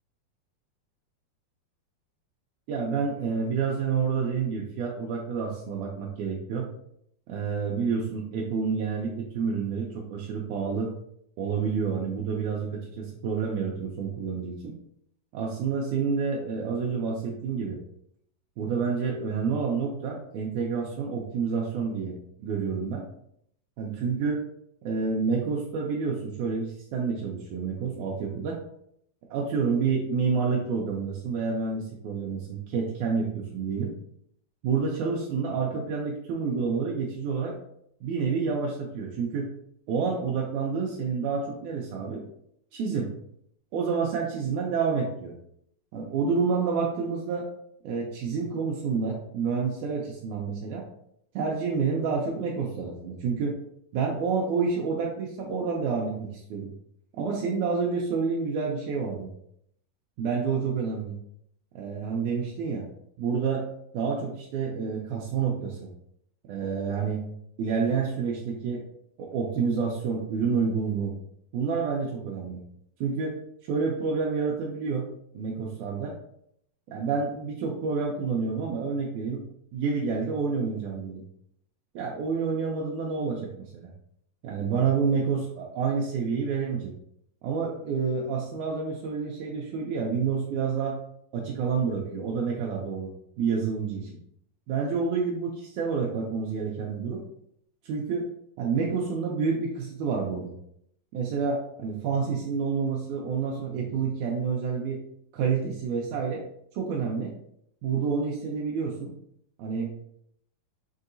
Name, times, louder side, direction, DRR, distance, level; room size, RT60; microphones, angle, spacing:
voice 1, 2.7-6.7 7.3-10.9 11.4-14.7 15.3-17.8 18.6-22.1 22.4-23.0 23.8-24.4 24.8-28.6 29.3-33.9 34.6-37.5 38.0-39.5 39.9-42.2 42.7-43.1 43.7-45.3 45.9-47.5 47.8-50.9 51.4-53.6 53.9-56.7 57.1-59.3 60.2-61.2 61.8-62.8 63.2-63.7 63.9-65.9 66.5-67.2 67.6-68.8 69.2-71.1 71.5-72.6 73.0-73.3 73.7-75.1 75.3-76.1 76.9-79.4 79.7-81.2 82.0-83.9 84.4-86.9 87.4-91.0 91.3-93.1 93.4-94.1 94.7-97.2 97.8-98.3 98.6-100.5 101.1-105.0 105.3-106.4 106.7-107.3 107.8-109.1 109.6-109.9, right 5 dB, 85° right, -2 dB, 1.7 m, -28 dB
6.2 x 2.7 x 2.6 m, 0.73 s
omnidirectional pair, 4.1 m